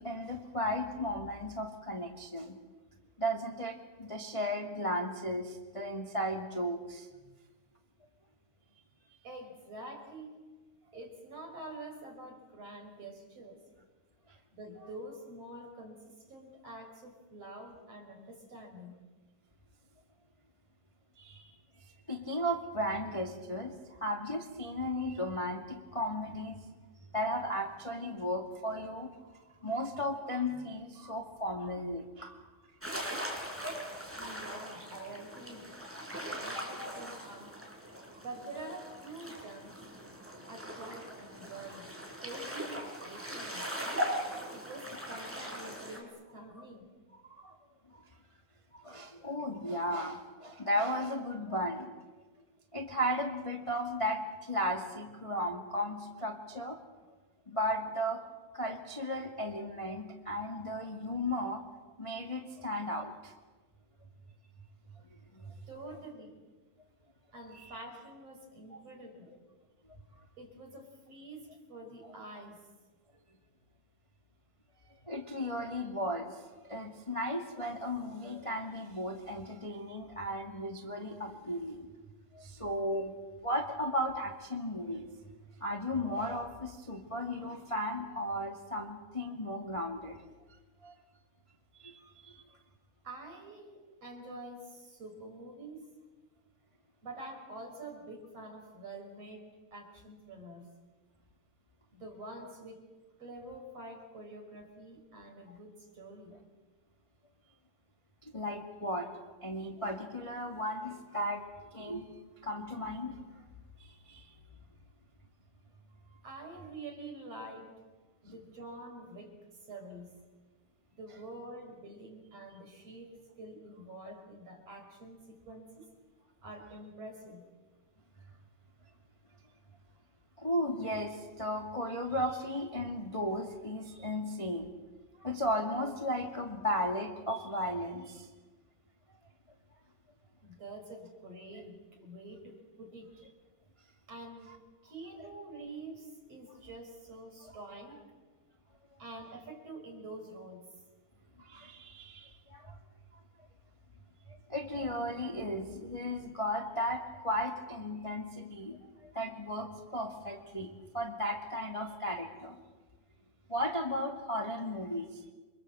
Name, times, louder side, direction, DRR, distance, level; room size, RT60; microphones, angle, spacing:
voice 1, 0.0-2.6 3.2-7.1 14.3-14.4 21.2-21.5 21.8-26.6 27.1-29.1 29.6-32.4 32.9-33.0 33.5-33.6 34.1-34.2 40.2-40.4 46.6-46.7 47.2-47.5 47.9-48.0 48.7-51.9 52.7-56.8 57.5-58.2 58.5-61.6 62.0-63.3 65.3-65.6 67.5-67.7 75.0-81.9 82.3-83.2 83.4-85.1 85.6-90.2 90.8-90.9 91.8-92.4 105.5-105.6 108.2-111.4 111.7-112.1 112.4-113.4 113.8-114.3 130.4-134.7 135.2-138.3 151.4-152.8 154.3-160.7 160.9-162.6 163.5-165.3, equal, 10° left, 2 dB, 1.4 m, -35 dB
voice 2, 9.2-10.3 10.9-13.6 14.5-19.0 34.2-35.7 36.3-37.6 38.2-39.7 40.5-41.9 42.2-43.7 44.5-46.9 65.7-66.4 67.3-69.3 70.4-72.7 93.0-95.8 97.0-100.7 101.9-102.9 103.2-106.3 116.2-117.7 118.2-120.1 120.9-125.9 126.4-127.4 140.4-143.2 144.1-144.6 144.8-148.0 149.0-150.6, right 2 dB, 40° right, 2 dB, 6.2 m, -47 dB
sound 1, 32.8-46.0, equal, 5° right, 5.5 m, -40 dB
29.0 x 25.0 x 8.0 m, 1.3 s
omnidirectional pair, 4.4 m